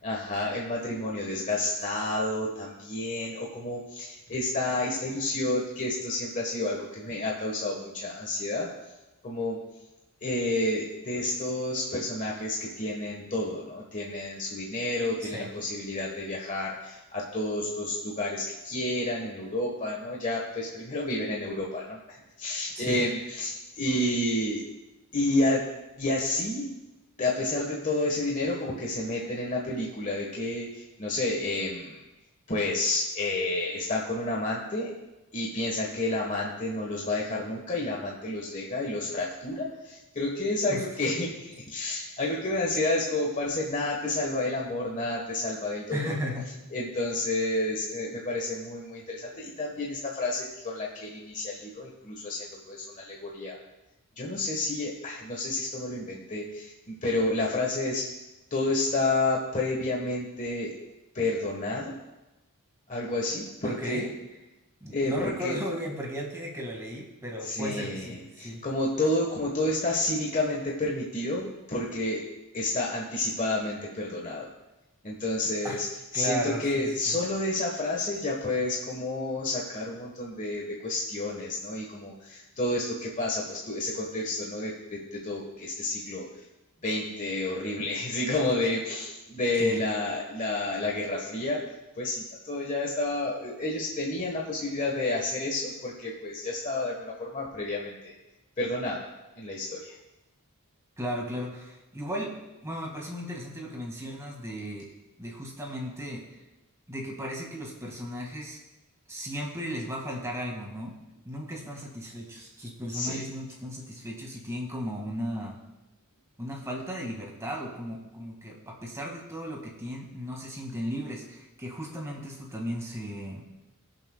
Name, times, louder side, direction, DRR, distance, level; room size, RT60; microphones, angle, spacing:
voice 1, 0.0-8.7 9.2-9.6 10.2-24.6 25.1-25.6 26.0-26.7 27.2-32.0 32.5-34.9 35.3-46.2 46.7-53.6 54.2-58.0 58.5-60.7 61.1-61.9 62.9-64.1 64.9-65.6 67.4-72.3 72.5-74.5 75.0-75.9 76.1-86.4 86.8-98.1 98.6-99.1 99.4-99.9 112.9-113.2, left 2 dB, 35° left, -2 dB, 1.4 m, -30 dB
voice 2, 22.7-23.1 40.7-40.8 45.9-46.5 63.6-64.1 64.8-68.6 75.6-75.9 76.1-77.2 89.5-89.8 101.0-102.4 102.6-104.9 105.2-106.2 106.9-108.6 109.1-110.9 111.3-115.6 116.4-123.4, equal, 15° right, 0 dB, 2.0 m, -35 dB
22.5 x 7.7 x 2.3 m, 1.0 s
head